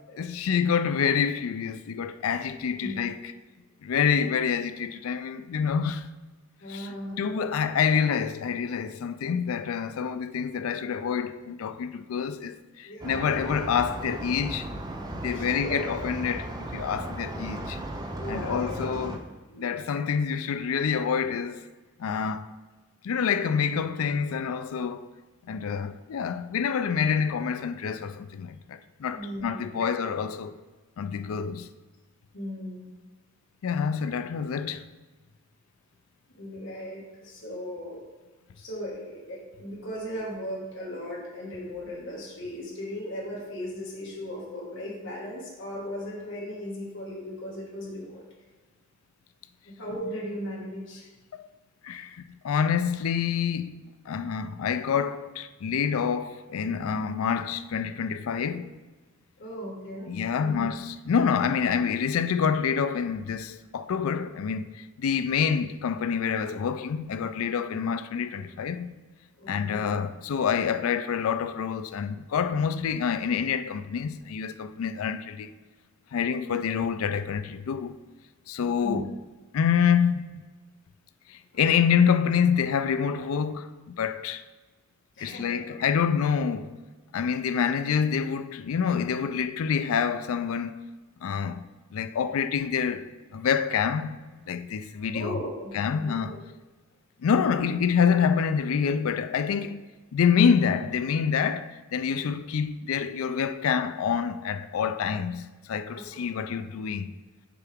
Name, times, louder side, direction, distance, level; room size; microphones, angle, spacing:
voice 1, 0.2-3.3 3.8-6.1 6.7-14.7 15.2-17.8 18.3-19.2 19.6-21.6 22.0-22.5 23.0-25.1 25.5-30.6 31.0-31.7 33.6-34.8 51.4-51.5 51.8-58.7 60.1-68.9 69.5-75.5 76.1-77.9 78.5-79.1 79.5-80.4 81.3-83.7 84.0-84.4 85.2-86.7 87.1-90.8 91.2-91.6 91.9-94.2 94.5-95.4 95.7-96.4 97.2-99.9 100.1-107.1, left 7 dB, 85° left, 0.4 m, -27 dB
voice 2, 2.8-3.2 4.0-4.3 6.6-7.3 12.8-13.4 15.3-15.8 18.1-18.8 19.5-19.8 29.1-29.9 32.3-32.9 36.4-38.0 38.6-48.2 49.7-51.0 59.4-60.1 60.4-60.7 69.4-69.9 78.8-79.0 85.2-85.6 95.1-96.4 105.9-106.6, equal, 60° left, 1.9 m, -37 dB
sound 1, 13.0-19.2, right 1 dB, 20° right, 0.5 m, -36 dB
6.9 x 4.6 x 3.5 m
head